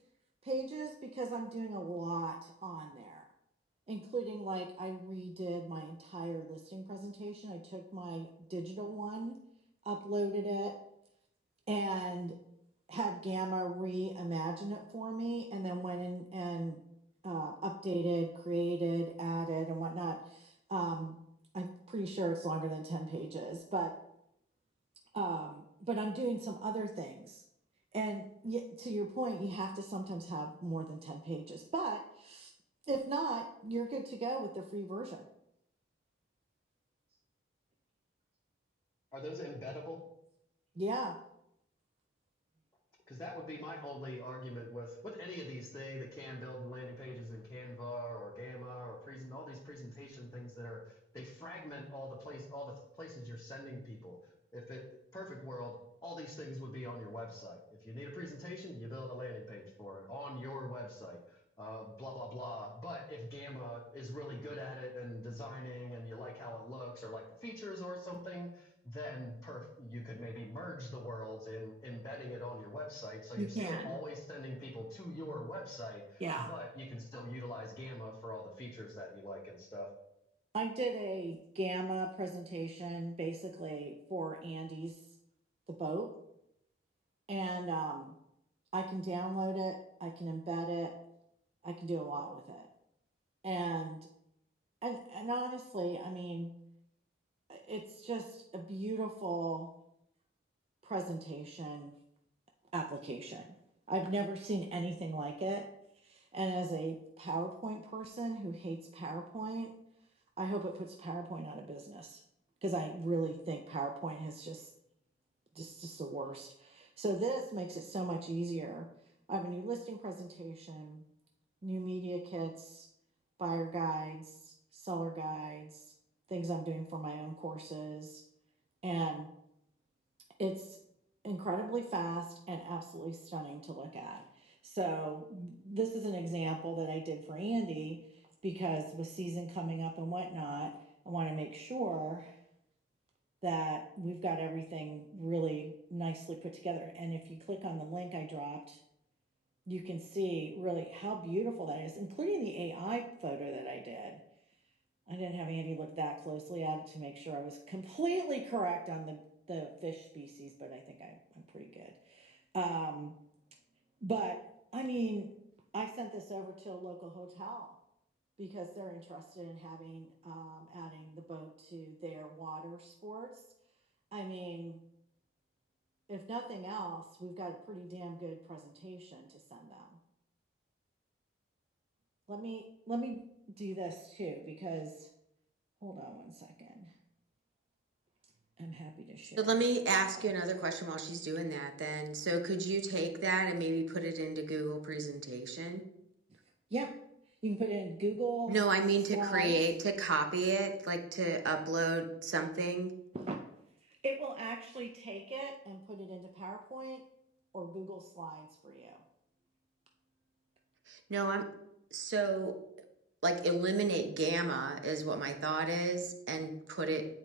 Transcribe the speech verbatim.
pages because I'm doing a lot on there, including like I redid my entire listing presentation. I took my digital one, uploaded it, and had Gamma reimagine it for me, and then went in and uh, updated, created, added, and whatnot. Um, I'm pretty sure it's longer than ten pages, but um, but I'm doing some other things. And yet, to your point, you have to sometimes have more than ten pages. But if not, you're good to go with the free version. Are those embeddable? Yeah. Because that would be my only argument with, with any of these things that can build landing pages in Canva or Gamma or present, all these presentation things that are, they fragment all the place, all the places you're sending people. If it, perfect world, all these things would be on your website. If you need a presentation, you build a landing page for it on your website, uh, blah, blah, blah. But if Gamma is really good at it and designing and you like how it looks or like the features or something, then perf you could maybe merge the worlds in embedding it on your website. So you're you still always sending people to your website, yeah. But you can still utilize Gamma for all the features that you like and stuff. I did a Gamma presentation basically for Andy's The Boat, and um, I can download it, I can embed it, I can do a lot with it. And, and, and honestly, I mean, it's just a beautiful presentation application. I've never seen anything like it. And as a PowerPoint person who hates PowerPoint, I hope it puts PowerPoint out of business, because I really think PowerPoint has just, just, just the worst. So this makes it so much easier. I have a new listing presentation, new media kits, buyer guides, seller guides, things I'm doing for my own courses. And it's incredibly fast and absolutely stunning to look at. So this is an example that I did for Andy, because with season coming up and whatnot, I want to make sure that we've got everything really nicely put together. And if you click on the link I dropped, you can see really how beautiful that is, including the A I photo that I did. I didn't have Andy look that closely at it to make sure I was completely correct on the, the fish species, but I think I, I'm pretty good. Um, but I mean, I sent this over to a local hotel because they're interested in having, um, adding the boat to their water sports. I mean, if nothing else, we've got a pretty damn good presentation to send them. Let me, let me do this too, because, hold on one second. I'm happy to share. So let me ask you another question while she's doing that then. So could you take that and maybe put it into Google presentation? Yep. You can put it in Google. No, I mean to create, to copy it, like to upload something. It will actually take it and put it into PowerPoint or Google Slides for you. No, I'm, so like eliminate Gamma is what my thought is and put it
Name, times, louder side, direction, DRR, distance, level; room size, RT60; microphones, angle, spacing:
voice 1, 0.4-3.2 3.9-9.4 9.8-10.8 11.7-12.4 12.9-16.8 17.2-21.2 21.5-23.9 25.1-27.4 27.9-32.5 32.9-35.3 40.8-41.2 73.4-74.0 76.2-76.5 80.5-85.0 85.7-86.1 87.3-88.1 88.7-90.9 91.6-92.7 93.4-94.1 94.8-96.5 97.5-99.7 100.8-102.0 102.7-103.5 103.9-105.7 106.0-109.7 110.4-112.2 112.6-114.7 115.5-118.9 119.3-121.0 121.6-122.9 123.4-125.8 126.3-128.2 128.8-129.3 130.4-130.8 131.2-142.4 143.4-148.8 149.7-154.2 155.1-159.2 159.5-163.1 164.0-164.4 164.7-165.3 165.7-167.7 168.4-173.3 174.1-174.8 176.1-179.9 182.3-183.2 183.6-185.1 185.8-186.9 188.6-189.5 190.0-190.1 196.7-196.9 197.4-198.6 199.1-199.6 203.1-203.4 203.8-207.0 207.5-208.9, right 2 dB, 30° right, 3 dB, 0.4 m, -38 dB
voice 2, 39.1-40.0 43.1-54.2 54.5-54.8 55.1-79.9, left 1 dB, 20° left, -4 dB, 0.8 m, -44 dB
voice 3, 189.4-195.8 198.5-202.9 210.9-211.5 211.9-212.5 213.2-217.1, right 3 dB, 85° right, 7 dB, 0.7 m, -32 dB
8.6 x 4.3 x 3.1 m, 0.78 s
head